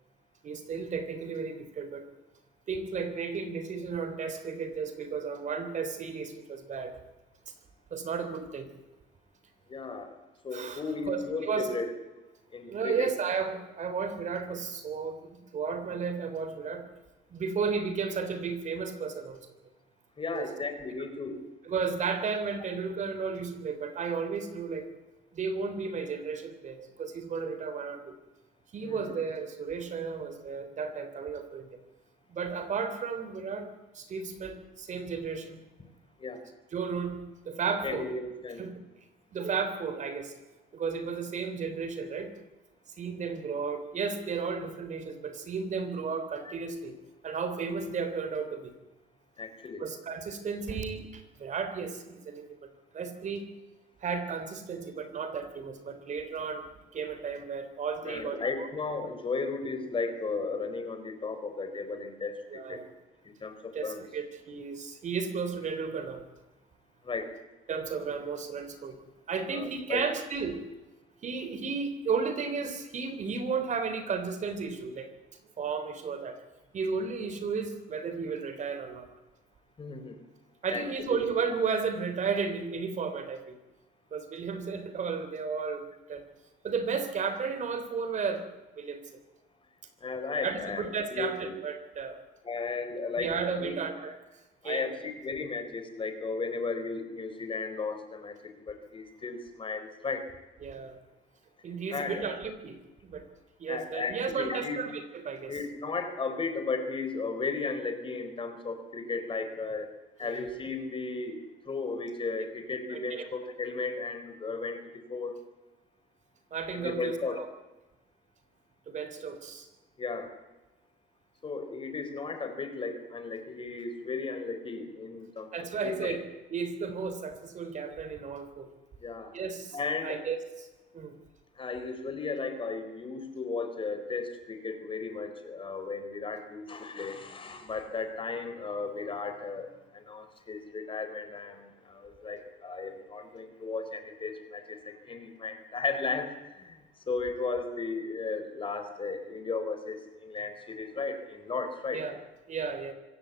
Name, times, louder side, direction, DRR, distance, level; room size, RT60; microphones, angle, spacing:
voice 1, 0.4-2.1 2.7-7.0 7.9-8.7 10.5-11.7 12.7-16.9 17.3-19.5 20.3-20.5 21.6-24.9 25.3-28.1 28.7-31.8 32.3-35.6 36.7-38.1 38.6-38.7 39.3-40.3 40.7-42.3 43.0-47.0 47.2-48.7 49.8-53.5 54.0-58.7 62.5-62.9 63.7-66.2 67.7-69.0 69.3-70.6 71.2-75.1 75.6-76.4 76.7-79.1 80.6-83.6 84.1-86.3 86.6-88.5 88.8-89.0 90.4-92.2 93.2-94.2 94.6-94.9 100.6-101.0 101.6-102.8 103.0-103.3 103.6-105.5 110.2-110.5 112.9-113.2 116.5-117.5 118.9-119.7 125.5-126.2 126.5-128.7 129.3-130.7 130.9-131.2 151.9-152.2 152.5-152.9, right 5 dB, 45° right, 10 dB, 3.5 m, -34 dB
voice 2, 9.7-10.1 10.4-11.9 12.5-13.1 20.2-21.5 28.8-29.2 36.2-36.4 37.8-38.7 49.4-49.8 58.0-62.8 63.2-64.0 67.0-67.3 69.5-70.0 79.8-80.2 80.7-81.1 90.0-91.5 92.4-93.8 94.6-100.3 101.9-102.3 103.7-104.8 105.5-109.9 110.2-111.4 111.7-115.4 116.7-117.4 120.0-120.3 121.4-126.2 129.0-129.3 129.7-130.2 131.6-152.0, left 4 dB, 30° left, 8 dB, 4.1 m, -35 dB
25.0 x 17.5 x 8.4 m, 1.1 s
cardioid pair, 110°, 17 cm